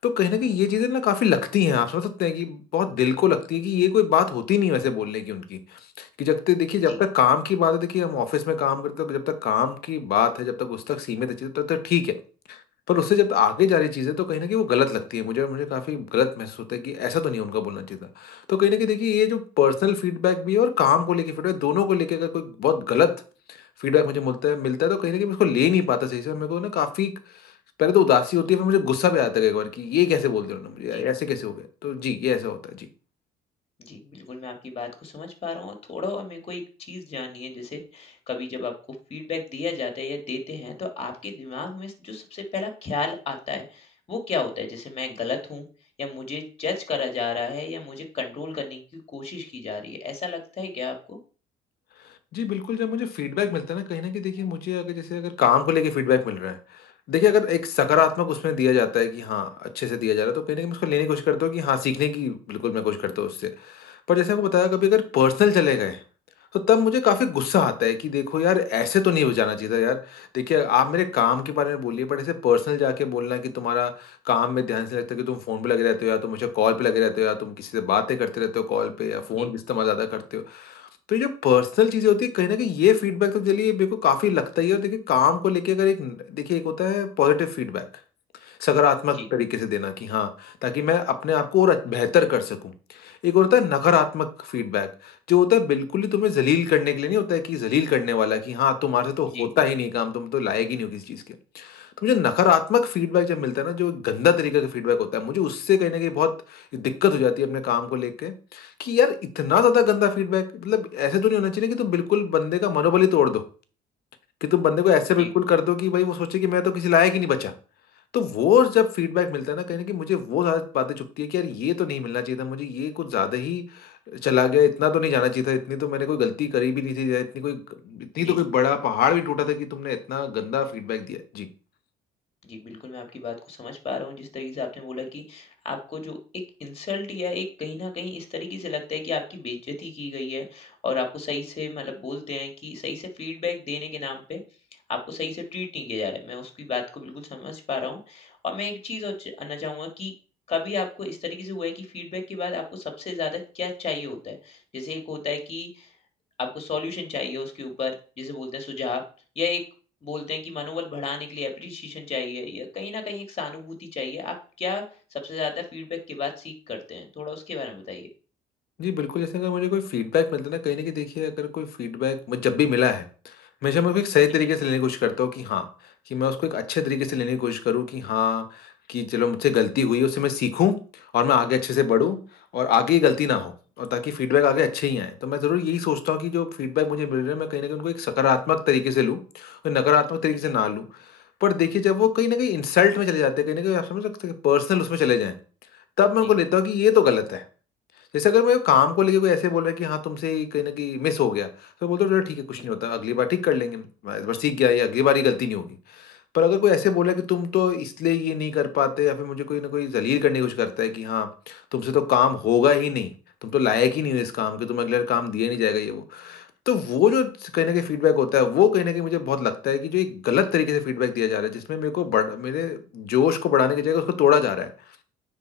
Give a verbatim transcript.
तो कहीं न कहीं ये चीज़ें ना काफ़ी लगती हैं, आप समझ सकते हैं कि बहुत दिल को लगती है कि ये कोई बात होती नहीं वैसे बोलने की उनकी। कि जब तक देखिए जब जी। तक काम की बात है देखिए हम ऑफ़िस में काम करते हैं तो जब तक काम की बात है, जब तक उस तक सीमित है चीज़ें तब तक ठीक है। पर उससे जब आगे जा रही चीज़ें तो कहीं न कहीं वो गलत लगती है मुझे और मुझे काफ़ी गलत महसूस होता है कि ऐसा तो नहीं उनका बोलना चाहिए था। तो कहीं न कहीं देखिए ये जो पर्सनल फीडबैक भी है और काम को लेके फीडबैक दोनों को लेके अगर कोई बहुत गलत फीडबैक मुझे मिलता है मिलता है तो कहीं न कहीं मैं उसको ले नहीं पाता सही से और मेरे को ना काफ़ी पहले तो उदासी होती है फिर मुझे गुस्सा भी आता है कई बार कि ये कैसे बोल दिया उन्होंने मुझे, जी। ऐसे कैसे हो गया? तो जी, ये ऐसा होता है। जी। जी, बिल्कुल मैं आपकी बात को समझ पा रहा हूँ। थोड़ा और मेरे को एक चीज़ जाननी है, जैसे कभी जब आपको फीडबैक दिया जाता है या देते हैं, तो आपके दिमाग में जो सबसे पहला ख़्याल आता है, वो क्या होता है? जैसे मैं गलत हूँ या मुझे जज करा जा रहा है या मुझे कंट्रोल करने की कोशिश की जा रही है, ऐसा लगता है क्या आपको? जी, बिल्कुल, जब मुझे फ़ीडबैक मिलता है ना, कहीं न कहीं देखिए मुझे अगर जैसे अगर काम को लेके फ़ीडबैक मिल रहा है, देखिए अगर एक सकारात्मक उसमें दिया जाता है कि हाँ, अच्छे से दिया जा रहा है, तो कहीं न कहीं मैं उसको लेने की कोशिश करता हूँ कि हाँ, सीखने की बिल्कुल मैं कोशिश करता हूँ उससे। पर जैसे आपको बताया कभी अगर पर्सनल चले गए, तो तब मुझे काफ़ी गुस्सा आता है कि देखो यार, ऐसे तो नहीं हो जाना चाहिए था यार। देखिए, आप मेरे काम के बारे में बोलिए, बट ऐसे पर्सनल जाके बोलना कि तुम्हारा काम में ध्यान से लगता है कि तुम फ़ोन पे लगे रहते हो या तुम मुझे कॉल पे लगे रहते हो या तुम किसी से बातें करते रहते हो कॉल पे या जी। फ़ोन इस्तेमाल ज़्यादा करते हो। तो ये जो पर्सनल चीज़ें होती हैं, कहीं न कहीं ये फीडबैक तो चलिए मेरे को काफ़ी लगता ही है और देखिए काम को लेके अगर एक देखिए एक होता है पॉजिटिव फीडबैक, सकारात्मक जी। तरीके से देना कि हाँ, ताकि मैं अपने आप को और बेहतर कर सकूँ। एक होता है नकारात्मक फीडबैक, जो होता है बिल्कुल ही तुम्हें ज़लील करने के लिए नहीं होता है कि ज़लील करने वाला कि हाँ, तुम्हारे से तो जी। होता ही नहीं काम, तुम तो लायक ही नहीं हो किसी चीज़ के। तो मुझे नकारात्मक फीडबैक जब मिलता है ना, जो गंदा तरीके का फीडबैक होता है, मुझे उससे कहीं न कहीं बहुत दिक्कत हो जाती है अपने काम को लेके कि यार इतना ज़्यादा गंदा फीडबैक मतलब ऐसे तो नहीं होना चाहिए कि तुम बिल्कुल बंदे का मनोबल ही तोड़ दो, कि तुम बंदे को ऐसे जी। बिल्कुल कर दो कि भाई वो सोचे कि मैं तो किसी लायक ही नहीं बचा। तो वो जब फीडबैक मिलता है ना, कहीं न कहीं मुझे वो ज़्यादा बातें चुभती है कि यार ये तो नहीं मिलना चाहिए था मुझे, ये कुछ ज़्यादा ही चला गया, इतना तो नहीं जाना चाहिए था, इतनी तो मैंने कोई गलती करी भी नहीं थी या इतनी कोई इतनी तो जी। कोई बड़ा पहाड़ भी टूटा था कि तुमने इतना गंदा फीडबैक दिया है। जी। जी, बिल्कुल, मैं आपकी बात को समझ पा रहा हूँ। जिस तरीके से आपने बोला कि आपको जो एक इंसल्ट या एक कहीं न कहीं इस तरीके से लगता है कि आपकी बेइज़्ज़ती की गई है और आपको सही से मतलब बोलते हैं कि सही से फीडबैक देने के नाम पे आपको सही से ट्रीट नहीं किया जा रहा है। मैं उसकी बात को बिल्कुल समझ पा रहा हूँ। और मैं एक चीज़ और जानना चाहूँगा कि कभी आपको इस तरीके से हुआ है कि फीडबैक के बाद आपको सबसे ज़्यादा क्या चाहिए होता है? जैसे एक होता है कि आपको सॉल्यूशन चाहिए उसके ऊपर, जिसे बोलते हैं सुझाव, या एक बोलते हैं कि मनोबल बढ़ाने के लिए एप्रिसिएशन चाहिए, या कहीं ना कहीं एक सहानुभूति चाहिए। आप क्या सबसे ज्यादा फीडबैक के बाद सीख करते हैं, थोड़ा उसके बारे में बताइए। जी, बिल्कुल, जैसे अगर मुझे कोई फ़ीडबैक मिलता है ना, कहीं न कहीं देखिए अगर कोई फ़ीडबैक मुझे जब भी मिला है, हमेशा मैं उसको एक सही जी। तरीके से लेने की कोशिश करता हूँ कि हाँ, कि मैं उसको एक अच्छे तरीके से लेने की कोशिश करूँ कि हाँ, कि चलो मुझसे गलती हुई है, उससे मैं सीखूँ और मैं आगे अच्छे से बढ़ूँ और आगे ये गलती ना हो और ताकि फ़ीडबैक आगे अच्छे ही आएँ। तो मैं ज़रूर यही सोचता हूँ कि जो फ़ीडबैक मुझे मिल रहे हैं, मैं कहीं न कहीं उनको एक सकारात्मक तरीके से लूँ और नकारात्मक तरीके से ना लूँ। पर देखिए जब वो कहीं न कहीं इंसल्ट में चले जाते हैं, कहीं न कहीं आप समझ सकते हैं पर्सनल उसमें चले जाएँ, तब मैं उनको जी। लेता हूँ कि ये तो गलत है। जैसे अगर मैं काम को लेके कोई ऐसे बोल रहा है कि हाँ, तुमसे ये कहीं न कहीं मिस हो गया, तो बोलता हूँ चलो ठीक है, कुछ नहीं होता, अगली बार ठीक कर लेंगे। मैं इस बार सीख गया, ये अगली बार ये गलती नहीं होगी। पर अगर कोई ऐसे बोला कि तुम तो इसलिए ये नहीं कर पाते या फिर मुझे कोई न कोई ज़लील करने की कोशिश करता है कि हाँ, तुमसे तो काम होगा ही नहीं, तुम तो लायक ही नहीं हो इस काम के, तुम्हें अगली बार काम दिया नहीं जाएगा ये वो। तो वो जो कहीं न कहीं फीडबैक होता है, वो कहीं न कहीं मुझे बहुत लगता है कि जो एक गलत तरीके से फीडबैक दिया जा रहा है, जिसमें मेरे को बढ़ मेरे जोश को बढ़ाने की जगह उसको तोड़ा जा रहा है।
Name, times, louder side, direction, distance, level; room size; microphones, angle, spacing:
voice 1, 0.0-12.2 12.5-12.6 12.9-23.2 23.8-27.1 27.8-32.9 52.3-56.6 57.1-66.0 66.5-87.9 88.4-101.2 101.5-113.4 114.4-117.5 118.1-131.5 168.8-173.3 173.6-175.7 176.1-180.8 181.1-182.2 182.5-190.9 191.4-195.3 196.0-197.4 198.1-201.5 201.8-213.1 213.4-224.7, left 9 dB, 65° left, 1.0 m, -23 dB
voice 2, 33.8-38.7 39.1-45.7 46.0-51.2 79.4-79.5 89.2-89.3 99.3-99.5 115.2-115.3 128.2-128.3 132.4-136.2 136.6-144.4 144.9-150.1 150.5-155.9 156.4-159.0 159.3-159.6 160.0-164.8 165.1-168.1 196.2-196.3, left 4 dB, 35° left, 1.5 m, -32 dB
9.5 x 3.5 x 4.3 m
cardioid pair, 110°, 17 cm